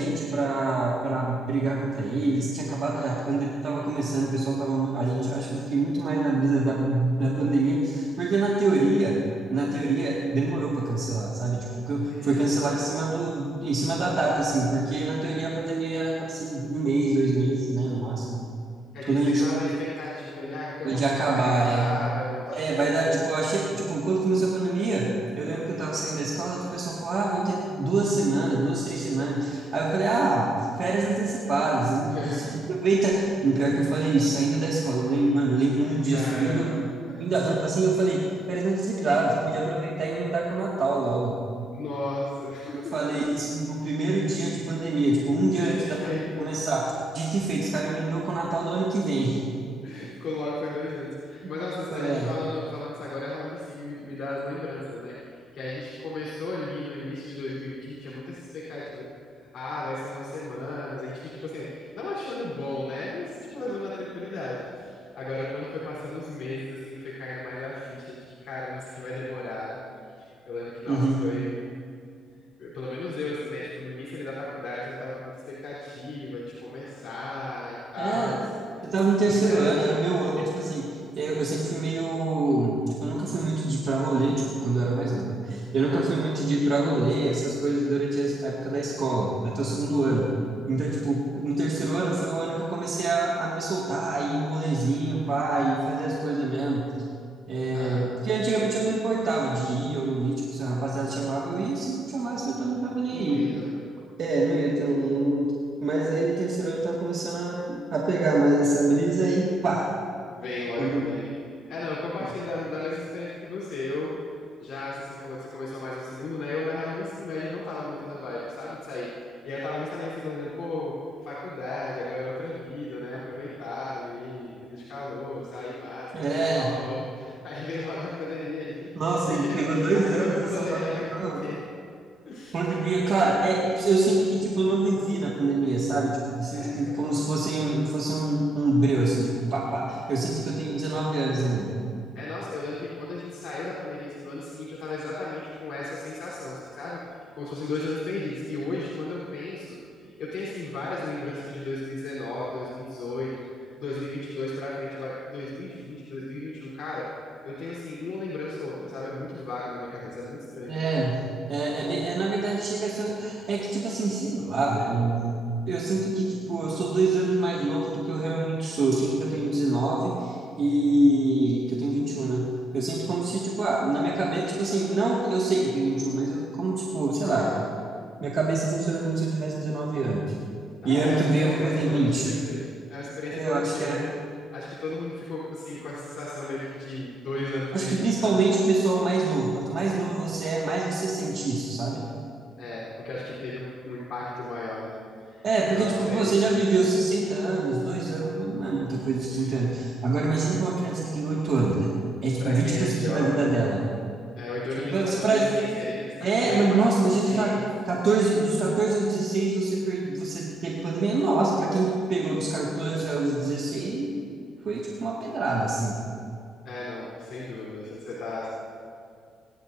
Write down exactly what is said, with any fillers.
gente pra, pra brigar contra eles, tinha acabado, a pandemia tava começando, o pessoal tava, a gente acho que fiquei muito mais na brisa da, da pandemia, porque na teoria, na teoria demorou pra cancelar, sabe? Tipo, foi cancelado em cima, do, em cima da data, assim, porque na teoria a pandemia era assim, um mês, dois meses, né, no máximo. Quando a gente podia acabar, é, é, vai dar, tipo, eu achei que, tipo, quando começou a pandemia, eu lembro que eu tava saindo da escola, o pessoal falou, ah, vão ter duas semanas, duas, três semanas. Aí eu falei, ah, férias antecipadas, né? Aproveita. No pior que eu falei isso, saindo da escola, eu lembro, mano, eu lembro um dia subindo, indo a rampa assim, eu falei, férias antecipadas, podia aproveitar e mandar pro Natal logo. Nossa. Eu falei isso no primeiro dia de pandemia, tipo, um dia antes da pandemia começar. Dito e feito, os caras me mandou com o Natal do ano que vem. Coloca foi dois anos. Mas nossa, essa gente falando, falando isso agora é realmente assim, me dá as lembranças, né? Que a gente começou ali no início de dois mil e vinte, tinha muita expectativa. Ah, vai ser umas semanas, a gente, tipo assim, não achando bom, né? Mas tipo, levando na tranquilidade. Agora, quando foi passando os meses, assim, foi caindo mais a ficha de que, cara, isso aqui vai demorar. Eu lembro que, nossa, foi. Pelo menos eu, assim, né? No início da faculdade, eu tava com expectativa de começar. É, eu tava no terceiro ano, meu ano, tipo assim, eu sempre fui meio. Eu nunca fui muito de ir pra rolê, tipo, quando eu era mais novo. Eu nunca fui muito de ir pra rolê, essas coisas durante a época da escola, até o segundo ano. Então, tipo, no terceiro ano foi o ano que eu comecei a, a me soltar, ir no rolezinho, pá, e fazer as coisas mesmo. É, porque antigamente eu não importava de ir ou não ir, tipo, se a rapaziada chamava, eu ia, se chamasse eu também tava nem ir. É, não ia ter um. Mas aí no terceiro ano tava começando a, a pegar mais essa brisa e pá. Bem, olha bem. É, não, eu compartilho da mesma experiência que você. Eu já, assim, quando você começou mais no segundo, né, eu na real no ensino médio não tava muito na vibe, sabe, de sair. E eu tava muito também pensando, pô, faculdade, agora é outra vida, né, aproveitar, e de calor, sair mais. É. Aí veio uma pandemia. Nossa, ele pegou dois anos só pra pandemia, cara, é, eu sempre que, tipo, eu não venci na pandemia, sabe? Tipo, como se fosse um, fosse um, um breu, assim, tipo, papá. Eu sinto que eu tenho dezenove anos ainda. É, nossa, eu lembro que quando a gente saiu da pandemia no ano seguinte, eu tava exatamente com essa sensação, sabe? Como se fossem dois anos perdidos. E hoje, quando eu penso, eu tenho, assim, várias lembranças de dois mil e dezenove, dois mil e dezoito, dois mil e vinte e dois pra frente, dois mil e vinte, dois mil e vinte e um, cara. Eu tenho assim, uma lembrança ou outra, sabe? É muito vago na minha cabeça, é muito estranho. É, é, é, é na verdade, chega a ser. É que, tipo assim, sei lá, eu sinto que, tipo, eu sou dois anos mais novo do que eu realmente sou. Eu sinto que eu tenho dezenove e que eu tenho vinte e um, né? Eu sinto como se, tipo, ah, na minha cabeça, tipo assim, não, eu sei que eu tenho vinte e um, mas como, tipo, sei lá, minha cabeça funciona como se eu tivesse dezenove anos. E ano que vem eu vou ter vinte. É uma experiência. Eu acho que é. Acho que todo mundo ficou assim, com essa sensação de dois anos. Acho que principalmente o pessoal mais novo. Quanto mais novo você é, mais você sente isso, sabe? É, porque acho que teve um impacto maior. É, porque tipo, você já viveu sessenta anos, dois anos, não é muita coisa de sessenta anos. Agora imagina uma criança que tem oito anos, né? É tipo vinte por cento da vida dela. É, oito anos. Pra... É, mas nossa, mas você tá quatorze, dos quatorze aos dezesseis você, per... você teve pandemia. Nossa, pra quem pegou dos quatorze aos dezesseis. Foi tipo uma pedrada, assim. É, não, sem dúvida. Você tá.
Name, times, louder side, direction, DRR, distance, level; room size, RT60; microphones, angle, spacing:
voice 1, 0.0-9.2 9.5-18.4 19.1-19.4 20.8-21.9 22.5-36.7 37.1-41.4 42.7-49.6 51.9-52.3 70.9-71.2 78.0-78.4 78.8-80.9 81.2-90.3 90.7-96.8 97.5-103.4 104.2-105.5 105.8-109.9 110.8-111.0 126.1-126.7 129.0-131.4 132.5-141.8 160.7-165.4 165.7-177.5 178.2-180.2 180.8-182.3 183.3-184.1 187.7-192.1 195.4-201.9 202.2-203.9 204.9-205.5 206.2-207.5 207.8-214.1 214.6-216.0, right 2 dB, 55° right, -4 dB, 2.0 m, -25 dB
voice 2, 2.9-3.3 12.1-12.4 18.9-23.2 32.1-32.5 33.9-34.0 35.8-37.2 41.7-43.0 45.5-46.5 49.8-59.1 59.4-69.8 70.2-71.6 72.6-78.4 79.2-79.7 85.8-86.1 97.7-98.1 103.1-103.8 110.3-114.1 114.6-120.9 121.2-126.3 126.6-131.6 132.3-132.6 136.5-137.2 142.2-147.0 147.3-149.8 150.2-157.1 157.4-160.8 177.2-177.6 180.8-184.0 184.5-188.4 192.6-194.9 195.2-195.4 195.7-196.5 198.8-198.9 199.3-199.6 202.4-203.5 204.4-206.1 206.4-207.7 216.6-218.5, left 2 dB, 65° left, -8 dB, 3.8 m, -34 dB
25.5 x 13.0 x 2.7 m, 2.3 s
cardioid pair, 90°, 0 cm